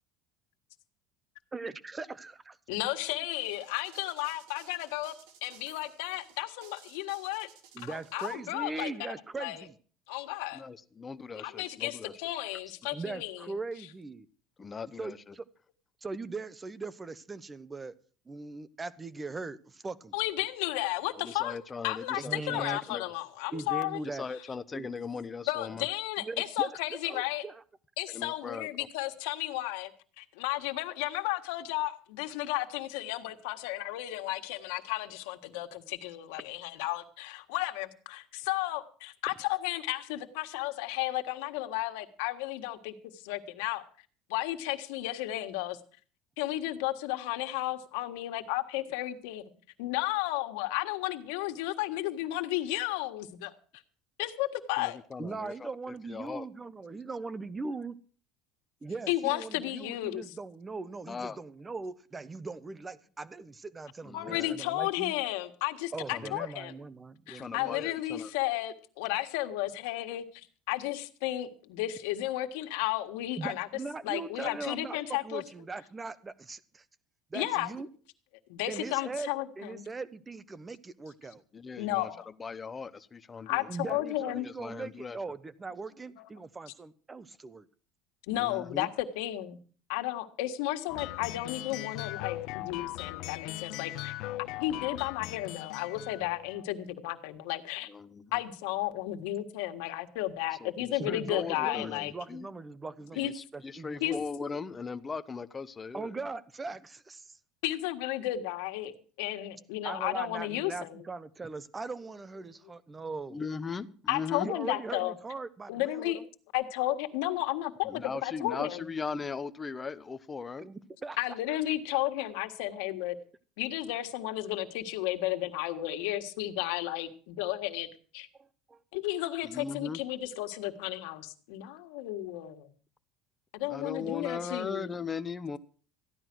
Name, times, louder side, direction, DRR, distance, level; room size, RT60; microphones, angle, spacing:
voice 1, 1.5-2.6 7.7-9.8 12.9-14.3 15.0-15.4 16.0-17.9 18.3-20.1 22.1-22.8 23.5-24.3 24.7-24.9 26.2-27.6 55.2-57.9 58.8-65.1 65.9-67.9 73.4-76.8 77.3-77.9 78.7-79.3 79.6-81.4 83.7-87.7 101.0-104.2 105.9-107.4 109.8-113.4 114.4-116.2 120.6-121.2 128.4-128.8, right 3 dB, 15° right, 16 dB, 0.8 m, -40 dB
voice 2, 2.7-5.1 5.4-7.5 7.8-9.1 9.4-9.6 10.1-10.6 11.3-13.4 20.1-21.6 21.8-24.0 25.5-27.4 28.0-29.9 30.2-43.8 44.3-45.8 46.4-49.5 49.8-53.5 54.2-55.0 59.1-60.2 64.1-66.7 67.3-73.7 74.0-75.4 77.3-77.7 78.5-79.8 81.8-82.3 83.5-84.5 86.2-86.3 88.3-89.6 89.9-94.1 94.6-97.9 98.3-102.1 103.2-103.3 104.0-104.2 107.6-111.0 114.1-115.1 115.7-116.2 116.5-118.8 121.2-123.2 123.6-127.9 128.1-128.3 128.9-132.7 133.5-134.9, left 16 dB, 90° left, 6 dB, 1.6 m, -33 dB
sound 1, 3.3-8.3, right 7 dB, 90° right, 3.2 m, -56 dB
voice 3, 10.5-12.1 14.6-15.2 21.2-23.0 24.0-25.9 28.1-28.7 54.8-55.7 56.1-56.5 61.1-61.4 64.0-64.6 66.1-66.4 67.3-68.3 81.5-84.0 84.3-85.2 88.4-88.9 97.9-98.3 100.6-102.5 103.1-106.1 113.3-114.5 117.8-120.7 129.4-130.0 133.7-135.6, left 5 dB, 15° left, 12 dB, 0.7 m, -39 dB
sound 2, 90.9-96.7, left 17 dB, 60° left, 0.6 m, -39 dB
14.5 x 11.0 x 6.1 m, 0.41 s
cardioid pair, 160°, 0 cm